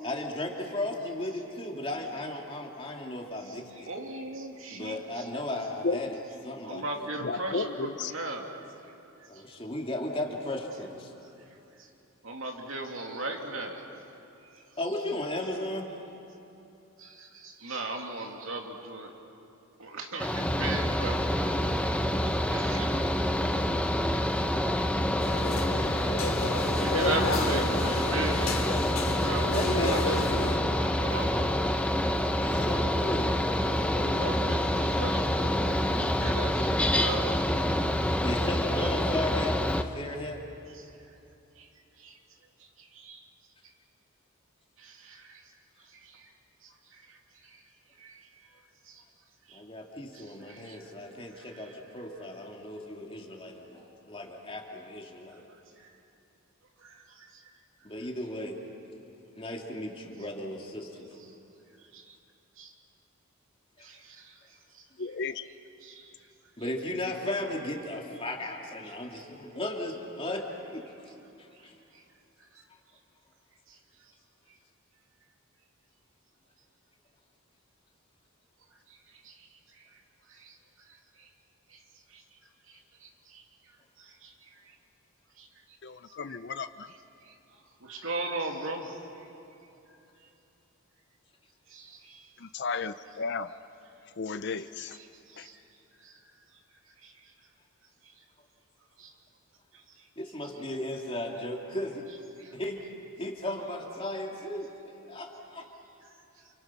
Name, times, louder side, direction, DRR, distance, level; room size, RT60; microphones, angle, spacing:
voice 1, 0.0-3.9 4.7-6.2 6.4-7.1 9.3-11.1 14.8-15.9 22.8-22.9 29.5-30.0 32.3-33.4 38.2-39.6 39.9-40.4 49.5-55.4 57.8-58.6 59.4-61.1 63.8-63.9 66.6-70.8 71.4-71.7 100.2-102.0 102.5-102.8 103.2-105.6, left 1 dB, 25° left, 0 dB, 2.5 m, -35 dB
voice 2, 3.5-5.3 6.6-8.5 9.3-9.4 12.2-13.9 14.5-14.6 17.0-19.1 19.8-21.6 22.2-22.9 26.8-28.6 29.1-30.2 30.5-31.7 33.9-35.5 35.9-37.5 40.7-40.9 41.6-41.7 42.0-42.2 42.8-43.2 44.8-45.5 45.8-46.3 46.6-47.6 48.0-48.3 48.8-49.0 49.5-49.6 50.1-50.8 51.3-51.8 55.8-55.9 56.8-57.4 61.9-62.1 62.6-62.7 63.8-64.8 65.8-66.1 69.1-69.3 71.5-72.0 73.7-73.8 78.9-79.0 79.2-79.5 79.7-79.9 80.3-80.9 81.2-81.3 81.7-81.8 82.1-82.2 82.7-83.4 84.0-84.7 85.4-85.5 87.2-87.3 87.8-89.0 91.7-92.3 95.3-95.6 96.0-96.2 97.0-97.3 99.0-99.1 99.7-100.1 102.4-102.5, right 2 dB, 65° right, 1 dB, 2.7 m, -38 dB
voice 3, 7.2-8.1 65.0-65.5 85.8-86.9 92.4-93.6 94.2-95.0 95.4-95.5, left 4 dB, 50° left, 12 dB, 0.6 m, -33 dB
Mechanical fan, 20.2-39.8, left 1 dB, 5° left, 0.8 m, -27 dB
sound 1, 25.2-30.6, left 2 dB, 70° left, 2.7 m, -32 dB
29.0 x 29.0 x 6.1 m, 2.9 s
head